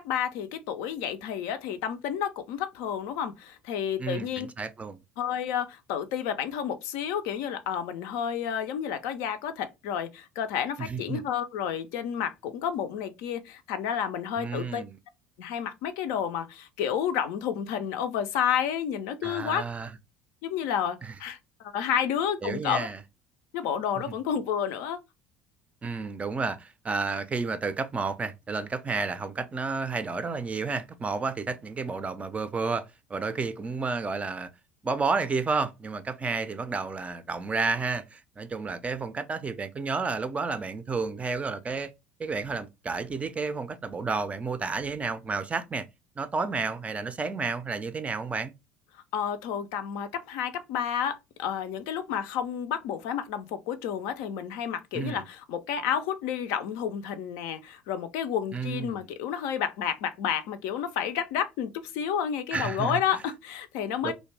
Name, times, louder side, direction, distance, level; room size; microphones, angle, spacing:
voice 1, 0.0-4.5 5.2-14.8 15.4-19.6 20.4-22.9 23.5-25.0 49.1-64.1, left 8 dB, 65° left, 0.4 m, -30 dB
voice 2, 4.0-5.0 10.8-11.2 14.4-15.0 19.2-19.9 21.0-21.1 22.4-23.0 24.1-24.2 25.8-32.8 33.1-34.5 34.8-41.9 42.2-45.9 46.2-48.5 54.9-55.2 58.5-59.0 62.5-63.0 64.0-64.1, right 4 dB, 25° right, 0.4 m, -31 dB
2.5 x 2.2 x 3.1 m
figure-of-eight pair, 65°, 6 cm